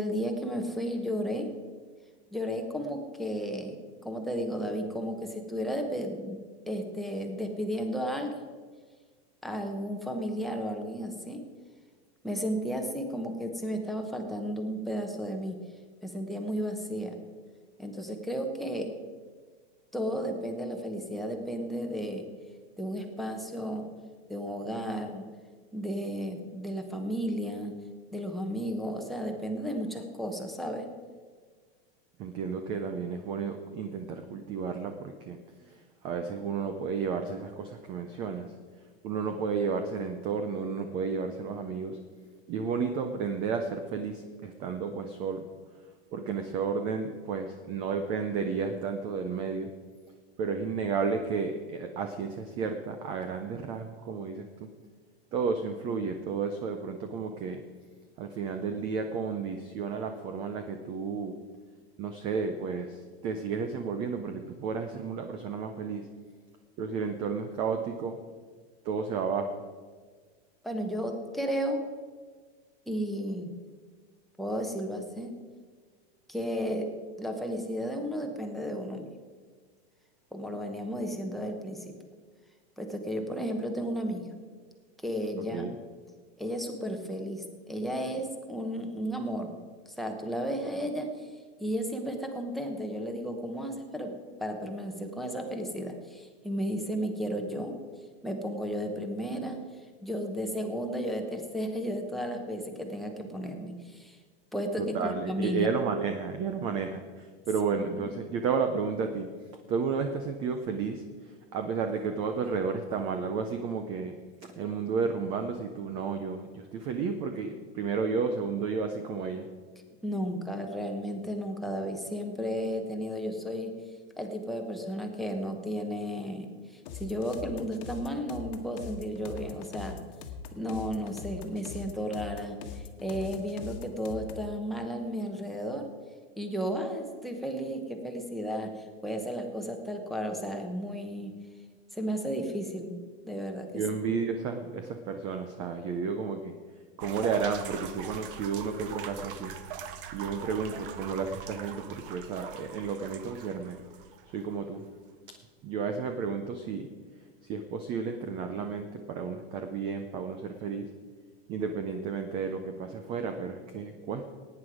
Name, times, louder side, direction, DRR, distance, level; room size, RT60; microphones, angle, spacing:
voice 1, 0.0-1.5 2.3-3.8 4.0-6.4 6.7-8.4 9.4-11.4 12.2-15.6 16.0-17.2 17.8-18.9 19.9-22.3 22.8-23.9 24.3-25.3 25.7-27.7 28.1-30.9 70.6-71.8 72.9-73.5 74.4-75.3 76.3-76.9 77.2-79.1 80.3-81.9 82.8-84.2 85.0-85.7 86.4-89.6 89.9-91.3 91.6-94.1 94.4-97.7 98.2-99.6 100.0-104.2 104.5-105.7 107.7-108.1 120.0-123.7 124.2-126.5 127.0-130.0 130.5-135.9 136.4-138.7 139.0-141.3 141.9-143.0 143.2-143.8, equal, ahead, 2 dB, 0.9 m, -33 dB
voice 2, 32.2-38.5 39.0-42.0 42.5-45.5 46.1-49.7 50.4-54.7 55.3-57.6 58.2-61.4 62.0-66.1 66.8-68.2 68.8-69.6 85.4-85.8 104.8-109.3 109.7-114.2 114.6-119.5 143.7-146.5 147.0-149.5 150.1-153.8 154.3-154.8 155.6-156.9 157.4-160.9 161.5-164.3, right 5 dB, 15° right, 7 dB, 0.4 m, -32 dB
sound 1, 126.9-134.5, left 6 dB, 45° left, 1.3 m, -42 dB
sound 2, 147.0-154.6, right 8 dB, 55° right, 1.0 m, -42 dB
16.5 x 9.5 x 4.9 m, 1.5 s
supercardioid pair, 165°, 32 cm